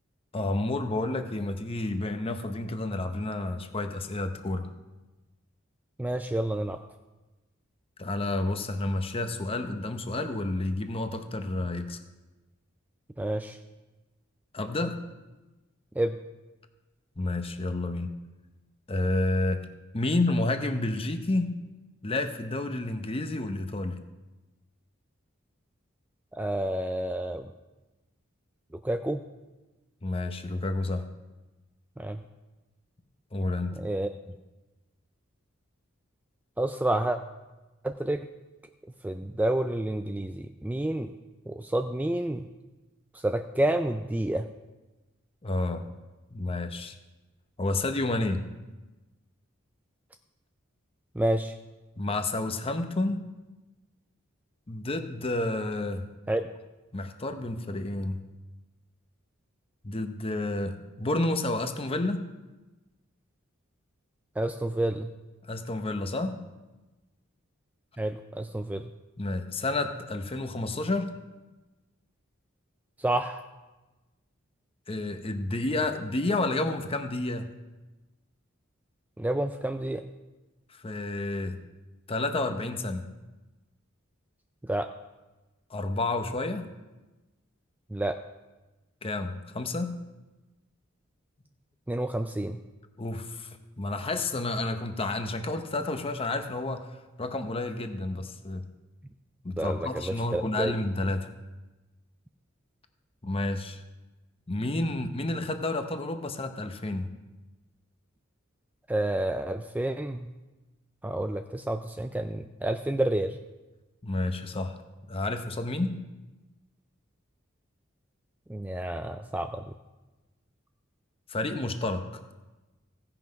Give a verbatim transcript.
آه، عمور بقول لك ايه، ما تيجي بما اننا فاضيين كده نلعب لنا شويه اسئله كوره. ماشي، يلا نلعب. تعالى بص، احنا ماشيها سؤال قدام سؤال، واللي يجيب نقط اكتر آه، يكسب. ماشي. ابدا. اب. ماشي يلا بينا. آه مين مهاجم بلجيكي لعب في الدوري الانجليزي والايطالي؟ آه... لوكاكو. ماشي لوكاكو صح. تمام. قول انت. آه... أسرع هاتريك في الدوري الإنجليزي مين وقصاد مين وسنة كام والدقيقة؟ اه ماشي، هو ساديو ماني. ماشي. مع ساوثهامبتون ضد آه، حلو. محتار بين فريقين. ضد بورنموث او استون فيلا. أستون فيلا. استون فيلا صح. حلو، أستون فيلا. ماشي. سنة ألفين وخمستاشر. صح. آه، الدقيقة دقيقة ولا جابهم في كام دقيقة؟ جابهم في كام دقيقة؟ في تلاتة وأربعين سنة. لا. أربعة وشوية. لا. كام؟ خمسة؟ اتنين وخمسين. أوف، ما أنا حاسس، أنا أنا كنت ع- أنا عشان كده قلت تلاتة وشوية، عشان عارف إن هو رقم قليل جدا، بس آه، ده يا متوقعتش إن باشا هو كلام يكون أقل من جاي. تلاتة. ماشي. مين مين اللي خد دوري أبطال أوروبا سنة ألفين؟ آه... ألفين. هقول لك تسعة وتسعين، كان ألفين ده الريال. ماشي صح. عارف قصاد مين؟ يا صعبة دي. فريق مشترك.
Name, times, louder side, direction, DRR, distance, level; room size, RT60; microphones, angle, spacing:
voice 1, 0.3-4.7 8.0-12.0 14.5-15.0 17.2-18.1 18.9-19.6 19.9-21.5 22.0-24.0 30.0-31.0 33.3-33.7 45.4-45.8 46.3-47.0 47.6-48.4 52.0-53.2 54.7-56.0 56.9-58.2 59.8-62.2 65.5-66.4 69.2-71.1 74.9-77.5 80.7-81.6 82.1-83.0 85.7-86.7 89.0-89.9 93.0-96.9 97.2-98.6 99.4-101.3 103.2-103.8 104.5-107.1 114.0-114.7 115.1-115.9 121.3-122.0, left 2 dB, 25° left, 8 dB, 0.7 m, -30 dB
voice 2, 6.0-6.8 13.2-13.6 16.0-16.2 26.3-27.5 28.8-29.2 32.0-32.2 33.8-34.1 36.6-37.2 37.8-38.2 39.0-41.1 41.5-42.5 43.1-44.5 51.2-51.5 56.3-56.4 64.4-65.1 68.0-68.9 73.0-73.4 79.2-80.0 84.6-84.9 87.9-88.2 91.9-92.6 99.6-100.7 108.9-110.3 111.0-113.4 118.5-119.7, right 1 dB, 10° right, 7 dB, 0.3 m, -29 dB
16.0 x 5.9 x 5.2 m, 1.1 s
head